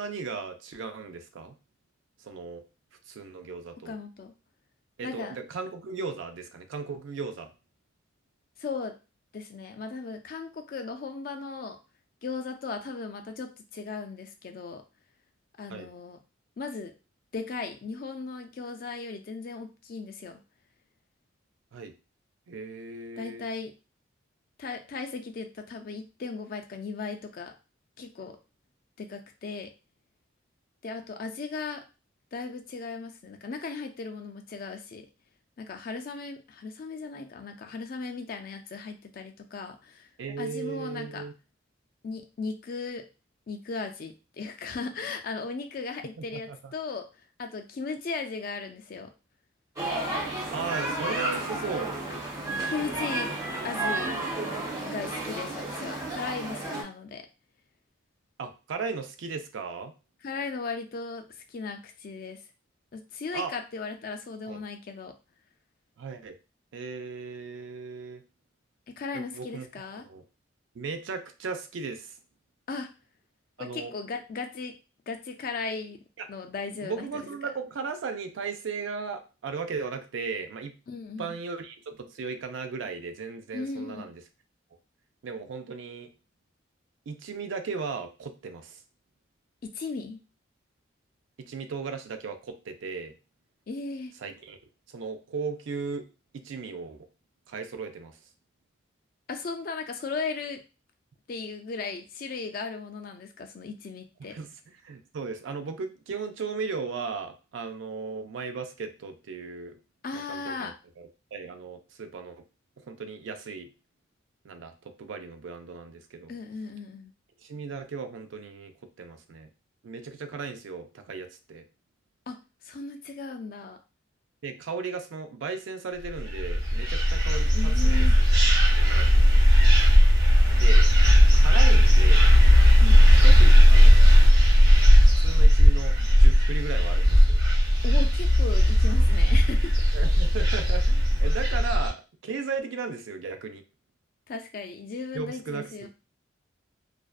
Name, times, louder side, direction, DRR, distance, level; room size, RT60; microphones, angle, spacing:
voice 1, 0.0-1.6 2.2-2.6 3.1-3.9 5.0-7.5 15.7-15.9 21.7-21.9 22.5-23.4 40.2-41.3 46.3-46.7 50.5-52.0 58.4-59.9 63.3-63.5 64.5-64.6 66.0-66.4 66.7-68.2 69.1-69.7 70.0-70.2 70.8-72.1 73.6-73.9 76.2-76.3 76.8-80.7 81.2-84.2 85.2-86.1 87.1-88.8 91.4-93.2 94.2-94.6 94.9-96.0 96.3-97.1 97.5-98.2 104.3-104.5 104.8-109.8 110.1-112.4 112.8-113.7 114.4-116.3 117.4-118.7 119.0-119.5 119.8-121.6 124.4-128.1 128.8-129.3 130.5-130.9 131.3-132.3 133.2-134.0 135.0-137.4 139.9-143.6 145.1-145.9, right 5 dB, 75° right, 8 dB, 0.4 m, -36 dB
voice 2, 3.9-4.3 5.0-5.4 8.6-8.9 9.3-11.8 12.2-14.8 15.6-16.2 16.6-16.9 17.3-20.4 23.2-23.7 24.6-27.5 28.0-28.3 29.0-29.7 30.8-31.8 32.3-35.1 35.6-40.1 40.4-41.2 42.0-43.1 43.5-47.1 47.4-49.1 52.6-53.3 53.6-54.1 54.9-57.3 60.2-62.4 62.9-65.1 68.9-70.1 72.7-72.9 73.6-74.8 75.1-76.0 76.3-77.1 80.9-81.4 83.5-84.0 89.6-90.2 93.7-94.1 99.3-100.6 101.3-104.3 110.0-110.7 116.3-117.1 122.3-122.4 122.6-123.8 127.5-128.1 132.8-133.2 137.8-139.9 144.3-145.9, left 4 dB, 45° left, 5 dB, 0.3 m, -36 dB
sound 1, 49.8-56.8, right 2 dB, 15° right, 0.5 m, -32 dB
sound 2, 126.2-141.9, equal, 55° right, 0.9 m, -17 dB
2.5 x 2.1 x 2.3 m, 0.30 s
head